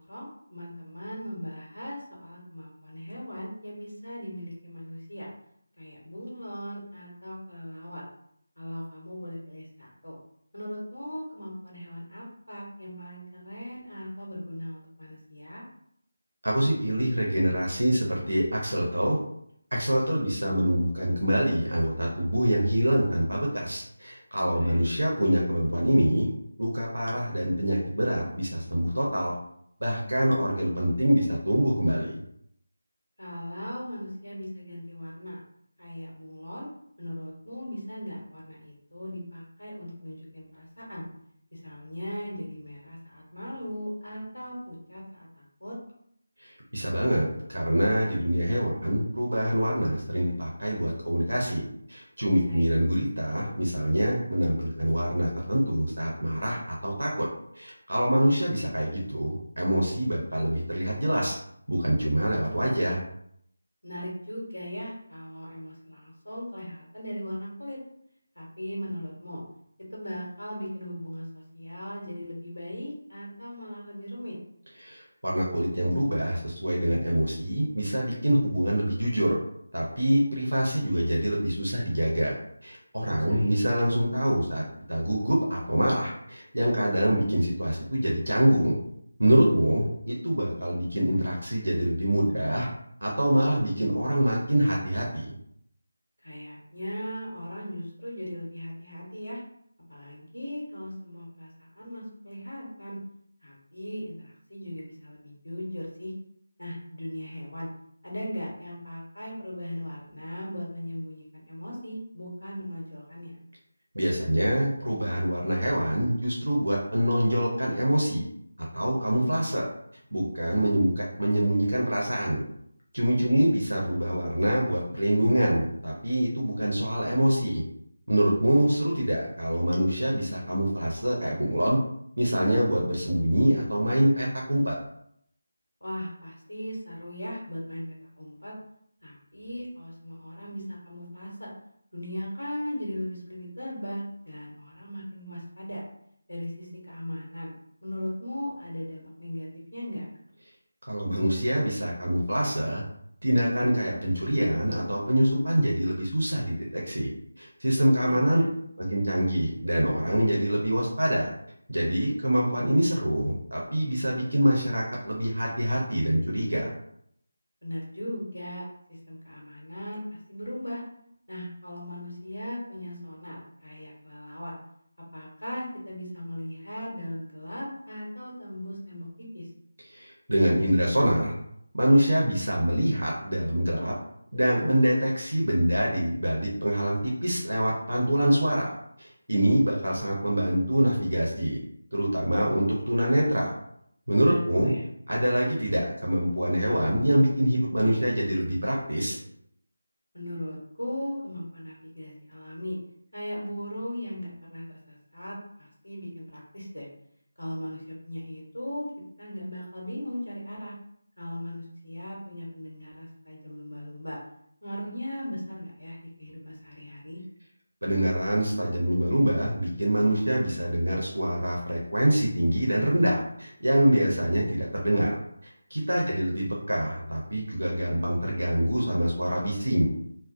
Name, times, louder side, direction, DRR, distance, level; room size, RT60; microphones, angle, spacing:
voice 1, 0.0-5.3 5.8-8.0 8.6-10.1 10.5-15.6 24.5-24.9 33.2-35.4 35.8-36.7 37.0-41.0 41.5-45.8 52.3-52.7 63.8-67.8 68.3-69.4 69.9-74.4 83.1-83.6 96.2-99.4 99.9-101.5 101.8-103.0 103.4-106.1 106.6-107.7 108.0-113.3 123.3-123.5 135.8-138.5 139.0-141.5 141.9-145.8 146.3-147.5 147.8-150.1 158.0-158.4 167.6-170.8 171.3-174.6 175.1-179.5 194.1-194.8 200.1-202.8 203.1-206.9 207.4-208.9 209.2-210.7 211.2-214.2 214.6-217.2 225.8-226.2, equal, 90° left, -4 dB, 0.9 m, -38 dB
voice 2, 16.4-19.2 19.7-26.3 26.6-29.3 29.8-32.1 46.4-51.6 51.9-57.3 57.6-61.3 61.7-63.0 74.8-79.4 79.7-82.4 82.6-84.6 84.9-88.7 89.2-92.7 93.0-95.3 113.9-118.3 118.7-119.7 120.1-122.4 122.9-127.6 128.1-131.8 132.2-134.7 150.9-152.8 153.2-157.1 157.4-158.4 158.8-161.3 161.7-166.7 179.9-181.3 181.7-183.9 184.3-188.7 189.0-191.6 191.9-193.5 194.1-194.7 195.1-199.2 217.8-225.2 225.7-229.9, right 1 dB, 80° right, -2 dB, 0.6 m, -25 dB
2.5 x 2.1 x 2.5 m, 0.71 s
figure-of-eight pair, 165°, 0 cm